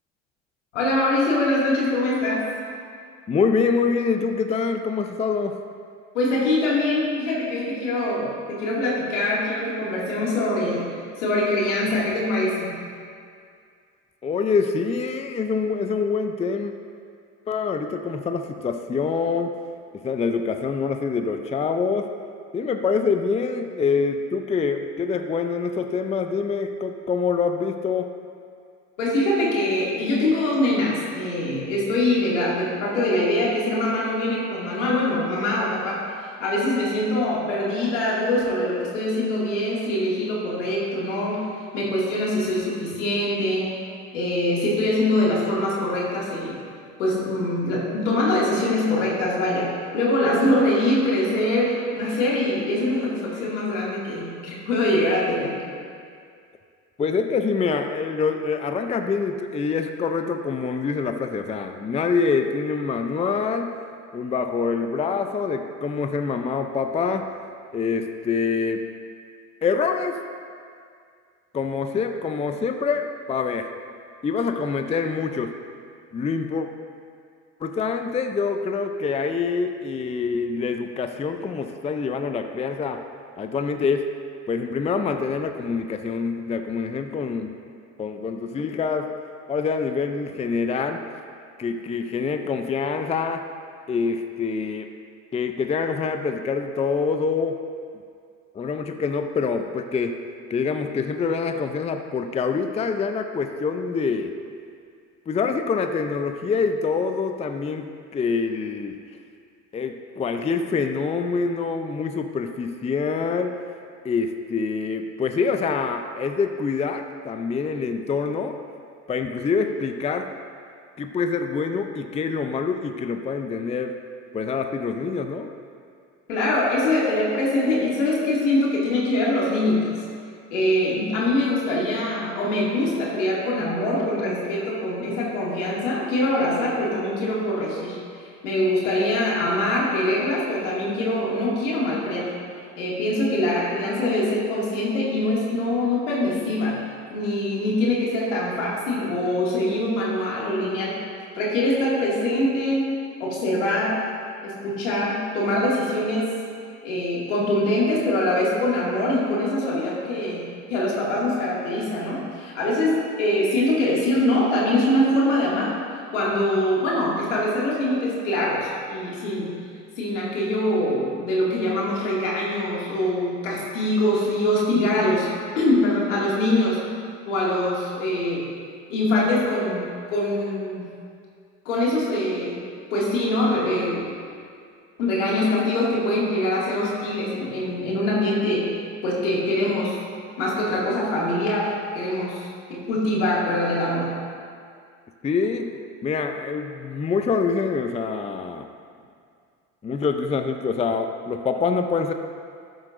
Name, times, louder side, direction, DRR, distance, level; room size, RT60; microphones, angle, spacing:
voice 1, 0.7-2.4 6.1-10.8 11.2-12.7 29.0-41.4 41.7-43.7 44.1-46.6 47.0-55.5 126.3-129.8 130.5-138.0 138.4-142.3 142.8-146.8 147.1-151.0 151.3-152.9 153.2-154.0 154.4-156.3 156.8-165.7 166.1-169.5 170.0-175.3 175.6-176.8 177.3-178.4 178.9-180.8 181.7-182.6 182.9-184.1 185.0-188.7 189.0-189.9 190.4-194.1, left 1 dB, 85° left, -5 dB, 2.3 m, -23 dB
voice 2, 3.3-5.6 14.2-16.7 17.5-19.5 19.9-22.1 22.5-28.1 57.0-63.8 64.1-67.3 67.7-68.9 69.6-70.2 71.5-73.7 74.2-75.5 76.1-76.7 77.6-83.0 83.4-84.1 84.5-87.5 88.0-89.1 89.5-91.0 91.6-93.4 93.9-94.9 95.3-97.6 98.5-100.2 100.5-104.4 105.3-109.0 109.7-113.6 114.0-118.6 119.1-120.3 121.0-124.0 124.3-125.5 195.2-195.7 196.0-198.7 199.8-202.1, left 5 dB, 20° left, 7 dB, 0.5 m, -25 dB
12.5 x 7.7 x 2.6 m, 2.2 s
hypercardioid pair, 75°, 36 cm